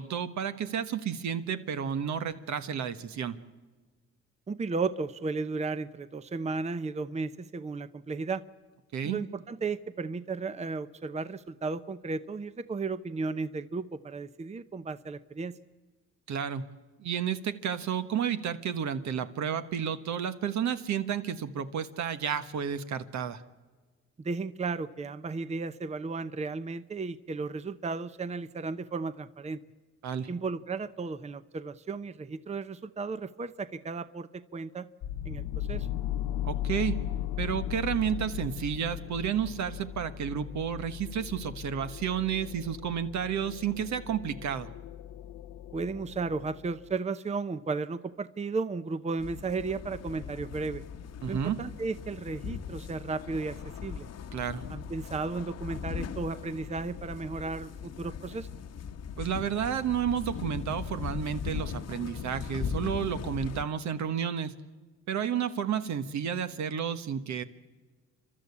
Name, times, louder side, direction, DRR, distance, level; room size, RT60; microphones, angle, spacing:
voice 1, 0.0-3.4 8.9-9.2 16.3-16.6 17.0-23.4 30.0-30.3 36.4-37.0 37.4-44.7 51.2-51.6 54.3-54.6 59.2-64.5 65.1-67.4, right 8 dB, 70° right, 10 dB, 1.3 m, -31 dB
voice 2, 4.5-8.4 9.0-15.6 24.2-29.6 30.3-34.9 35.2-35.9 45.7-50.8 51.3-54.1 54.7-58.5, right 4 dB, 20° right, 14 dB, 0.7 m, -34 dB
sound 1, 35.0-47.0, left 11 dB, 80° left, 0.8 m, -37 dB
sound 2, 49.2-63.6, left 7 dB, 60° left, 1.0 m, -39 dB
29.5 x 12.5 x 8.5 m, 1.4 s
cardioid pair, 90°, 30 cm